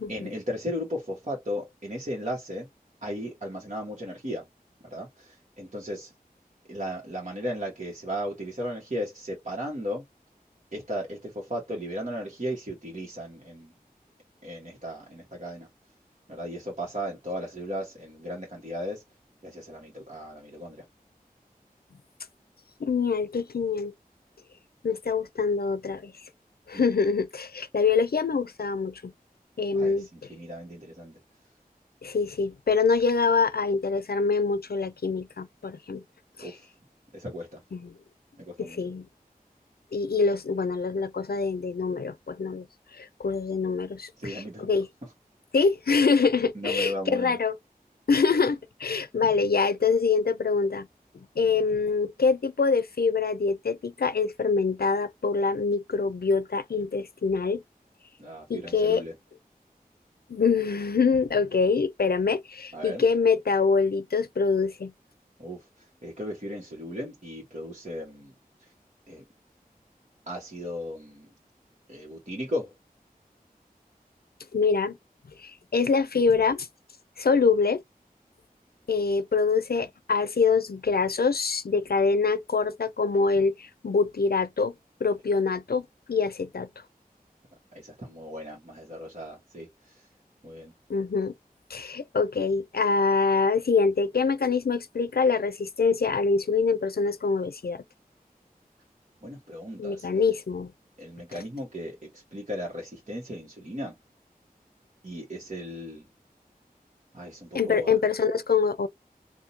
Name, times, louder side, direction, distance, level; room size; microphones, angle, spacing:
voice 1, 0.1-2.7 3.0-4.4 4.9-6.1 6.7-10.0 10.7-13.7 14.4-15.7 16.3-19.0 19.4-20.9 26.7-26.9 29.7-31.2 36.4-36.7 37.1-37.6 38.4-38.8 44.2-44.7 46.5-47.4 58.2-59.1 62.7-63.0 65.4-68.3 69.1-69.2 70.3-71.3 71.9-72.7 87.7-90.1 90.4-90.7 99.2-100.1 101.0-103.9 105.0-106.1 107.1-108.0, equal, 50° right, 1.6 m, -36 dB
voice 2, 22.8-23.9 24.8-26.1 26.7-29.1 29.6-30.1 32.0-36.0 36.4-36.5 37.7-37.8 38.6-39.1 39.9-42.6 42.9-44.9 45.5-47.5 48.1-50.9 51.1-57.6 58.5-59.0 60.3-64.9 74.5-75.0 75.4-76.7 77.2-77.8 78.9-84.7 85.0-86.7 90.9-91.3 91.7-97.8 99.8-100.7 107.5-108.9, left 5 dB, 85° left, 0.5 m, -25 dB
3.7 x 2.6 x 2.8 m
wide cardioid pair, 45°, 16 cm